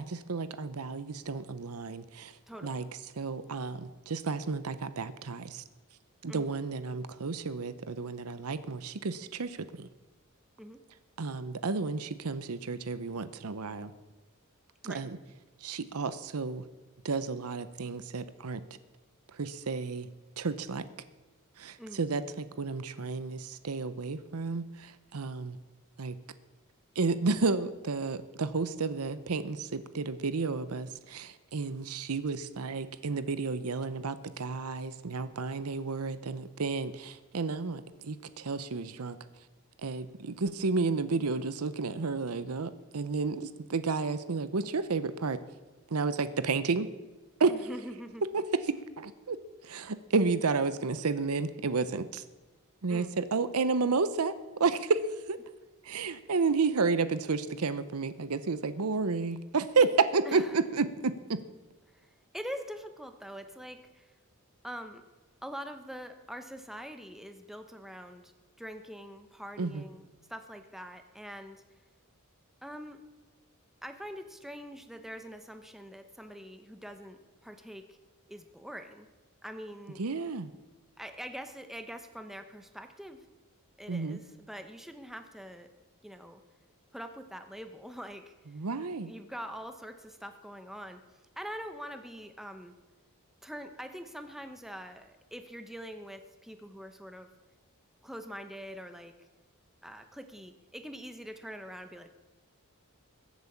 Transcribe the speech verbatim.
I just feel like our values don't align. Totally. Like, so um, just last month I got baptized. Mm-hmm. The one that I'm closer with, or the one that I like more, she goes to church with me. Mm-hmm. Um, the other one, she comes to church every once in a while. Right. Um, she also does a lot of things that aren't per se church-like. Mm-hmm. So that's like what I'm trying to stay away from. Um, like it, the, the the host of the Paint and Sip did a video of us, and she was like in the video yelling about the guys and how fine they were at the event. And I'm like, you could tell she was drunk. And you could see me in the video just looking at her like, oh. And then the guy asked me, like, what's your favorite part? And I was like, the painting. If you thought I was going to say the men, it wasn't. And I said, oh, and a mimosa. Like, and then he hurried up and switched the camera for me. I guess he was like, boring. It is difficult, though. It's like um, a lot of the our society is built around drinking, partying, mm-hmm. stuff like that. And um, I find it strange that there's an assumption that somebody who doesn't partake is boring. I mean, yeah. I, I guess it, I guess from their perspective, it mm-hmm. is. But you shouldn't have to, you know, put up with that label. Like, right. You've got all sorts of stuff going on, and I don't want to be um, turned. I think sometimes uh, if you're dealing with people who are sort of close-minded or like uh, cliquey, it can be easy to turn it around and be like,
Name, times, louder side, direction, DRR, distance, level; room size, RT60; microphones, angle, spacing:
voice 1, 0.0-2.3 2.6-2.9 3.2-5.6 6.2-9.9 11.2-13.9 14.8-15.2 15.6-16.6 17.0-18.6 19.3-20.1 20.4-20.8 21.6-25.6 26.0-26.2 27.0-39.2 39.8-45.4 45.9-46.9 47.4-47.5 48.3-49.4 49.6-52.2 52.8-55.4 55.8-61.4 69.6-69.8 80.0-80.5 83.9-84.2 88.5-89.1, right 4 dB, 75° right, 13 dB, 0.8 m, -31 dB
voice 2, 2.5-2.8 6.3-6.5 10.6-10.8 14.8-15.0 21.8-22.0 47.5-48.2 52.9-53.1 60.2-60.6 61.9-64.1 64.6-65.0 65.4-68.3 68.6-71.6 72.6-73.0 73.8-78.0 78.3-79.1 79.4-80.0 81.0-83.2 83.8-85.7 86.0-86.4 86.9-88.3 89.1-91.0 91.4-92.7 93.4-97.3 98.0-99.1 99.8-102.1, equal, ahead, 7 dB, 1.0 m, -44 dB
21.5 x 8.3 x 7.2 m, 1.2 s
head